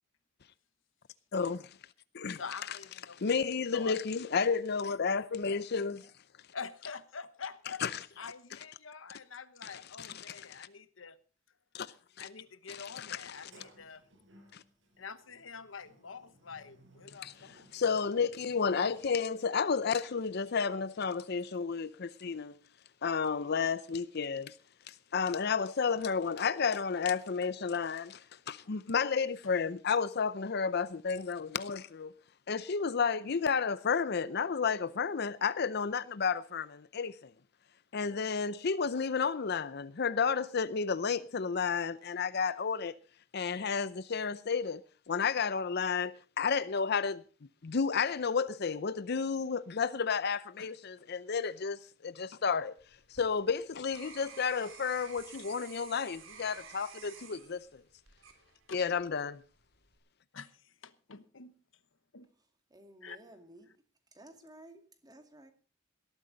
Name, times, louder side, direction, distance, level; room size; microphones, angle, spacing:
voice 1, 1.3-1.7 2.1-2.4 3.2-6.1 7.8-7.9 10.0-10.7 11.7-11.9 12.2-12.3 12.7-13.3 14.5-14.6 17.2-17.3 17.7-22.6 23.0-24.5 24.9-32.1 32.5-37.3 37.9-42.9 43.3-44.8 45.1-47.2 47.6-52.7 53.1-57.8 58.7-59.4, left 5 dB, 55° left, 0.6 m, -32 dB
voice 2, 2.4-3.4 3.7-4.0 6.5-7.8 8.2-11.2 12.2-14.0 15.0-17.7 50.6-50.7 58.7-58.8 60.3-61.5 62.1-62.3 63.0-63.2, left 5 dB, 85° left, 1.1 m, -46 dB
Sliding door, 13.1-19.1, right 1 dB, 70° right, 5.4 m, -61 dB
sound 1, 52.8-59.0 59.5-60.0, right 6 dB, 85° right, 3.1 m, -52 dB
voice 3, 62.7-63.7 64.1-65.5, right 1 dB, 20° right, 2.3 m, -54 dB
18.5 x 13.0 x 4.0 m
head